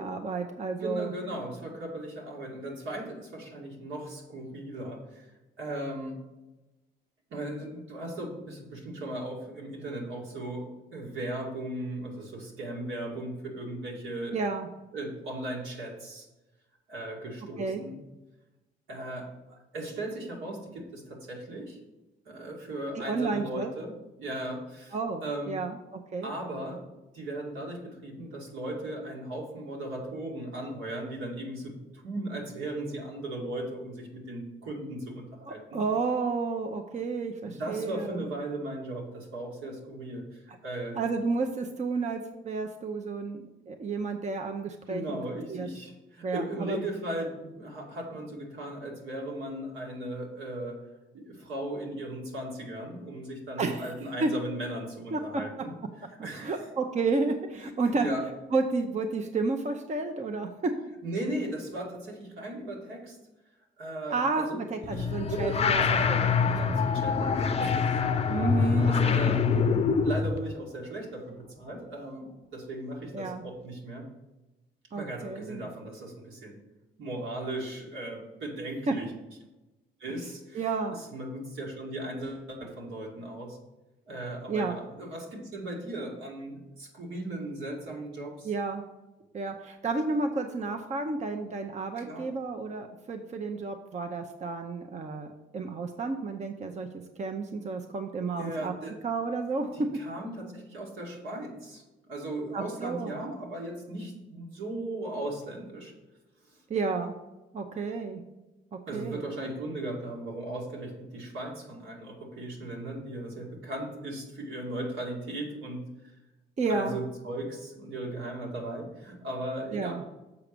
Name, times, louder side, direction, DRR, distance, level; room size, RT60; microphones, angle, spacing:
voice 1, 0.0-1.1 14.3-14.7 17.6-17.8 23.0-23.7 24.9-26.3 35.5-38.2 41.0-45.2 45.5-45.7 46.2-46.8 53.6-53.9 54.2-54.3 55.1-55.2 56.4-58.1 58.5-60.8 64.1-66.2 66.7-66.8 68.3-69.8 73.1-73.5 74.9-75.7 78.9-79.0 80.5-81.0 84.5-84.8 88.4-88.8 89.3-95.3 95.5-96.9 97.2-98.7 99.0-99.9 102.5-103.2 106.7-107.1 107.5-108.2 108.9-109.3 116.6-117.0 119.7-120.0, right 3 dB, 35° right, 5 dB, 0.7 m, -31 dB
voice 2, 0.8-5.3 5.6-6.2 7.3-14.4 14.9-16.3 16.9-18.0 18.9-21.8 22.3-25.0 25.2-25.6 26.2-26.8 27.1-35.8 37.4-41.0 44.9-50.8 51.1-55.7 56.2-56.6 57.5-58.2 61.0-63.2 63.8-68.0 68.9-69.4 70.0-74.0 74.9-76.6 77.0-79.1 80.0-83.6 84.1-88.5 92.0-92.3 98.4-99.0 99.7-105.9 106.4-106.6 108.9-115.9 116.7-120.0, right 1 dB, 80° right, -1 dB, 2.3 m, -37 dB
sound 1, 64.8-70.4, left 6 dB, 30° left, 0.5 m, -25 dB
7.0 x 4.8 x 6.7 m, 1.1 s
cardioid pair, 90°, 20 cm